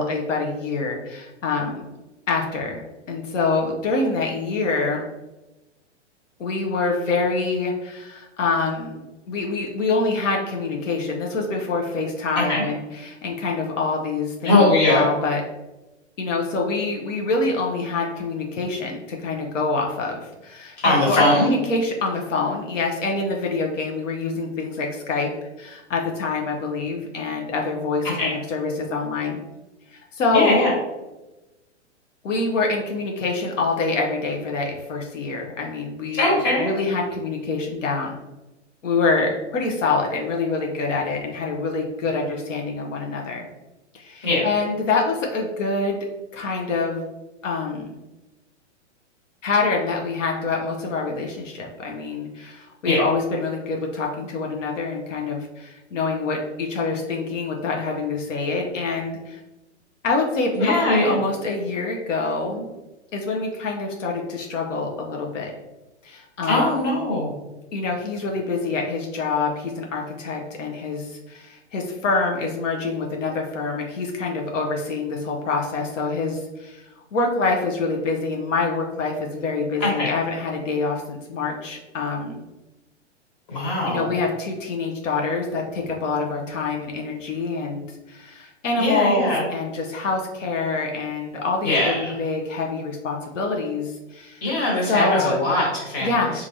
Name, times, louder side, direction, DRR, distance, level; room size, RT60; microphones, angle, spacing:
voice 1, 0.0-1.9 2.3-2.8 3.1-5.0 6.4-15.4 16.2-25.3 25.6-29.4 29.9-30.6 32.2-38.2 38.8-43.5 43.9-46.0 46.3-47.1 47.4-47.9 49.4-59.4 60.0-62.7 63.1-65.5 66.0-66.9 67.7-82.4 83.9-94.4 94.9-95.4 96.0-96.4, left 3 dB, 85° left, 0 dB, 0.6 m, -26 dB
voice 2, 14.4-15.1 20.8-21.5 28.0-28.3 30.3-30.7 36.1-36.7 44.2-44.5 52.8-53.0 60.5-61.2 66.5-67.3 79.8-80.1 83.5-84.1 88.8-89.4 91.6-92.1 94.4-96.4, left 2 dB, 30° left, -4 dB, 1.2 m, -21 dB
3.2 x 2.4 x 2.6 m, 1.1 s
hypercardioid pair, 130°, 36 cm